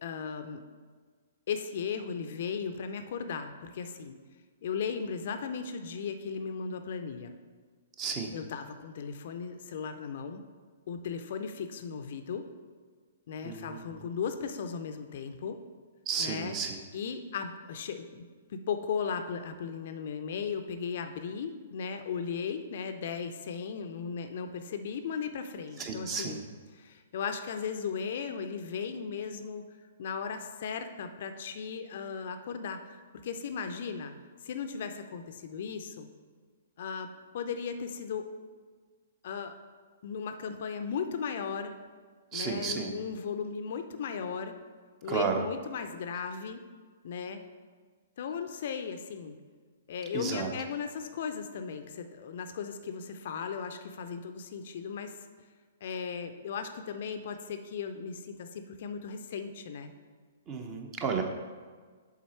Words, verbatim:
esse erro ele veio para me acordar, porque assim, eu lembro exatamente o dia que ele me mandou a planilha. Eu Sim. estava com o telefone celular na mão, o telefone fixo no ouvido, né, estava falando com Hum. duas pessoas ao mesmo tempo, Sim, né, sim. e a che pipocou lá a pla a planilha no meu e-mail, eu peguei e abri, né, olhei, né, dez, cem, não né, não percebi e mandei para frente. Então Sim, assim, sim. eu acho que às vezes o erro ele vem mesmo na hora certa para te, hã, acordar, porque você imagina, se não tivesse acontecido isso, hã, poderia ter sido, hã, numa campanha muito maior, Sim, né, sim. num volume muito maior, um erro muito Claro. mais grave, né. Então eu não sei, assim, eh, eu me Exato. apego nessas coisas também, que você nas coisas que você fala, eu acho que fazem todo sentido, mas, eh, eu acho que também pode ser que eu me sinta assim, porque é muito recente, né. Uhum. Olha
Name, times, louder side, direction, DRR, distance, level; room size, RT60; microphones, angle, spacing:
voice 1, 0.0-0.6 1.5-4.2 4.6-7.3 8.3-10.4 10.9-12.5 13.3-15.6 16.2-16.5 16.9-18.3 18.5-26.4 26.8-29.6 30.0-34.1 34.4-36.1 36.8-38.3 39.2-39.6 40.0-41.7 42.3-44.6 45.0-46.6 47.0-47.4 48.2-49.4 49.9-55.1 55.8-59.9, left 6 dB, 55° left, 8 dB, 0.5 m, -36 dB
voice 2, 8.0-8.3 13.4-13.9 16.1-16.8 25.8-26.4 42.3-42.9 45.1-45.4 50.1-50.5 60.5-61.2, right 5 dB, 25° right, 4 dB, 0.8 m, -32 dB
7.2 x 4.0 x 4.3 m, 1.5 s
figure-of-eight pair, 115°, 0 cm